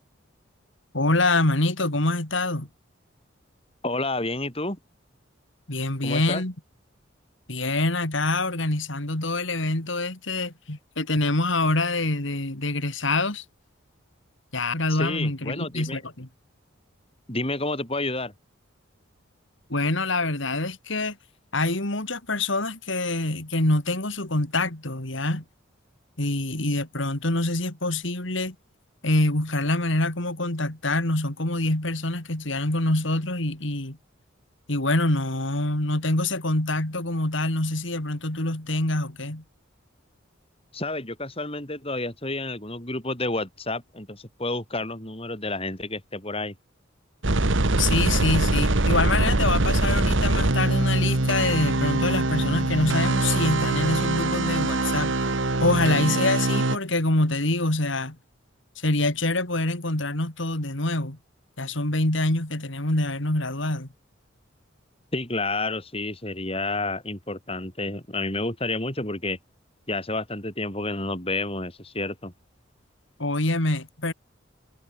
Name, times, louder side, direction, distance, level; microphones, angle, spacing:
voice 1, 0.9-2.7 5.7-6.5 7.5-13.4 14.5-16.3 19.7-21.2 21.5-25.4 26.2-28.5 29.0-34.0 34.7-39.4 47.8-55.2 55.6-58.2 58.8-61.2 61.6-63.9 73.2-74.1, left 2 dB, 65° left, 3.4 m, -25 dB
voice 2, 3.8-4.8 6.0-6.4 14.9-16.0 17.3-18.3 40.7-46.5 65.1-69.4 69.9-72.3, left 2 dB, 30° left, 6.2 m, -30 dB
sound 1, 47.2-56.8, right 2 dB, 70° right, 1.7 m, -23 dB
head